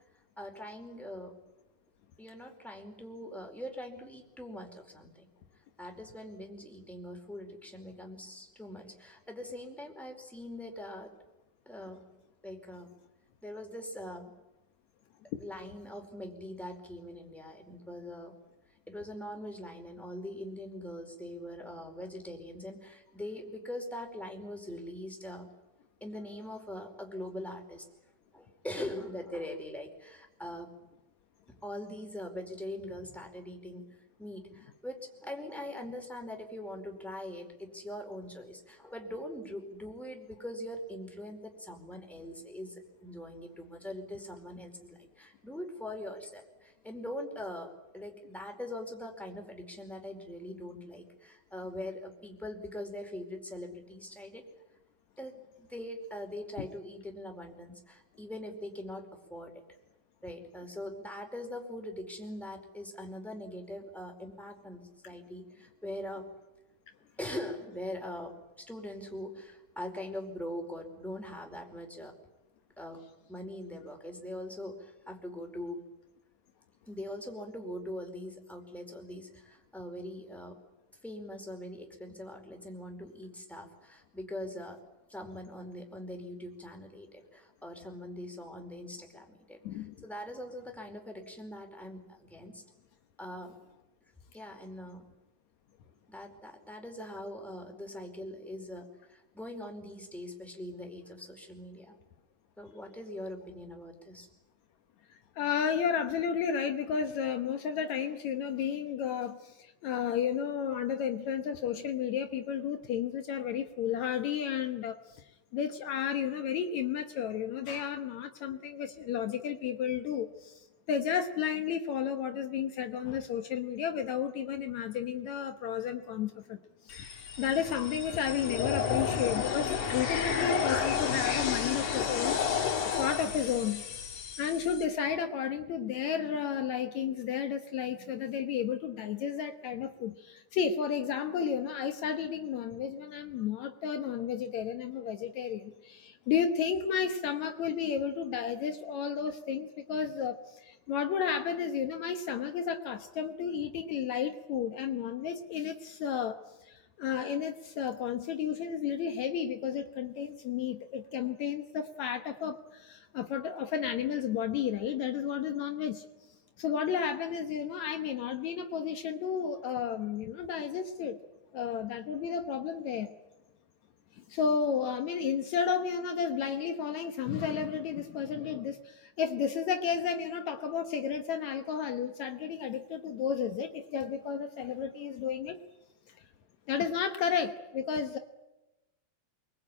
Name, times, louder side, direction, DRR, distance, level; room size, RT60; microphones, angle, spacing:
voice 1, 0.4-1.4 2.2-5.3 5.8-11.1 11.7-12.1 12.4-12.9 13.4-14.3 15.4-18.3 18.9-25.5 26.0-27.9 28.3-30.7 31.6-54.5 55.2-59.6 60.2-66.3 67.2-72.1 72.8-73.0 73.3-75.8 76.9-80.6 81.0-84.8 85.1-92.6 93.2-93.6 94.3-95.1 96.1-102.0 102.6-104.3, left 1 dB, ahead, 2 dB, 4.5 m, -42 dB
voice 2, 105.4-115.2 115.5-126.6 126.8-133.8 134.4-166.0 166.6-171.2 171.5-173.1 174.2-185.6 186.7-188.2, left 8 dB, 70° left, 6 dB, 2.4 m, -32 dB
sattlight spectrogram image, 126.9-134.8, left 7 dB, 85° left, 3.4 m, -32 dB
28.5 x 23.0 x 8.8 m, 1.0 s
omnidirectional pair, 3.4 m